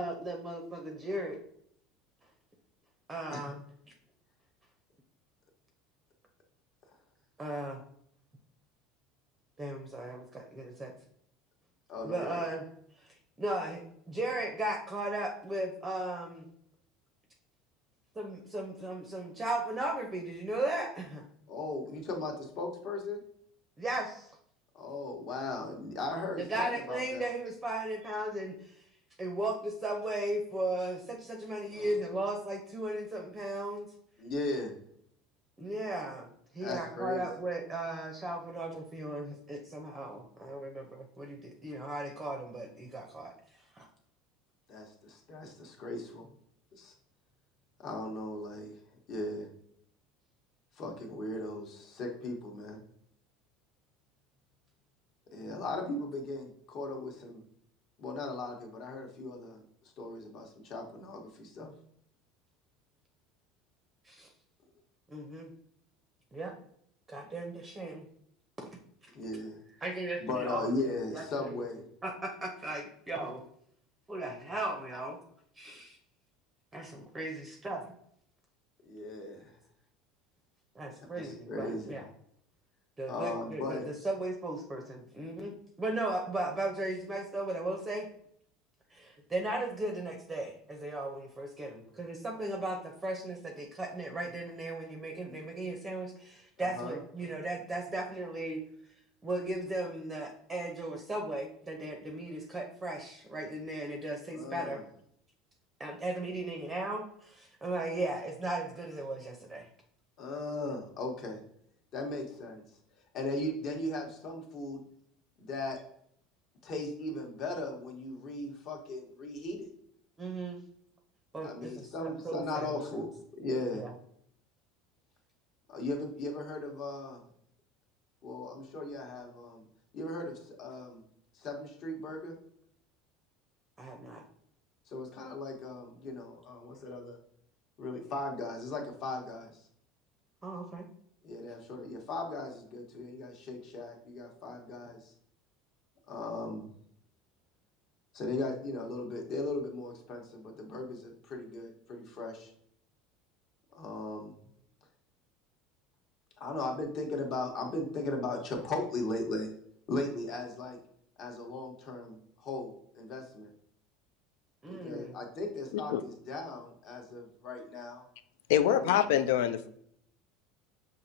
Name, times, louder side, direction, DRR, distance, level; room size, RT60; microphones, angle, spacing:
voice 1, 0.0-1.4 3.1-3.6 7.4-7.8 9.6-10.9 12.0-12.6 13.4-16.5 18.1-21.2 23.8-24.3 26.4-28.8 29.2-33.9 35.6-36.3 36.5-43.3 43.7-43.9 64.1-64.3 65.1-65.5 66.3-66.6 67.1-68.0 68.6-68.7 69.8-71.6 72.0-73.4 74.1-75.2 75.6-76.0 76.7-78.0 80.7-82.1 83.0-88.1 88.9-98.6 99.2-104.8 105.8-109.7 120.2-120.6 121.3-122.8 123.7-123.9 133.8-134.2 140.4-140.9 164.6-165.2, right 1 dB, 15° right, 2 dB, 0.6 m, -36 dB
voice 2, 11.9-12.4 21.5-23.2 24.7-27.2 31.7-31.9 34.2-34.7 36.6-37.3 44.7-46.3 46.7-46.9 47.8-48.8 49.1-49.5 50.8-52.8 55.3-57.4 58.0-59.6 60.0-61.7 69.1-69.6 70.2-71.8 78.8-79.5 81.1-82.0 83.1-83.9 96.6-97.0 104.3-104.8 110.2-111.4 111.9-112.6 113.1-114.8 115.4-115.8 116.6-119.7 121.4-123.8 125.7-127.2 128.2-129.6 129.9-131.0 131.3-132.4 134.9-137.2 137.8-139.6 141.2-145.1 146.1-146.7 148.1-152.5 153.7-154.3 156.4-159.5 159.9-160.8 161.2-163.5 164.7-168.0 168.7-168.9, left 2 dB, 45° left, 2 dB, 1.0 m, -38 dB
voice 3, 168.5-169.7, left 11 dB, 90° left, 13 dB, 0.3 m, -26 dB
5.6 x 2.6 x 2.6 m, 0.66 s
supercardioid pair, 135°, 0 cm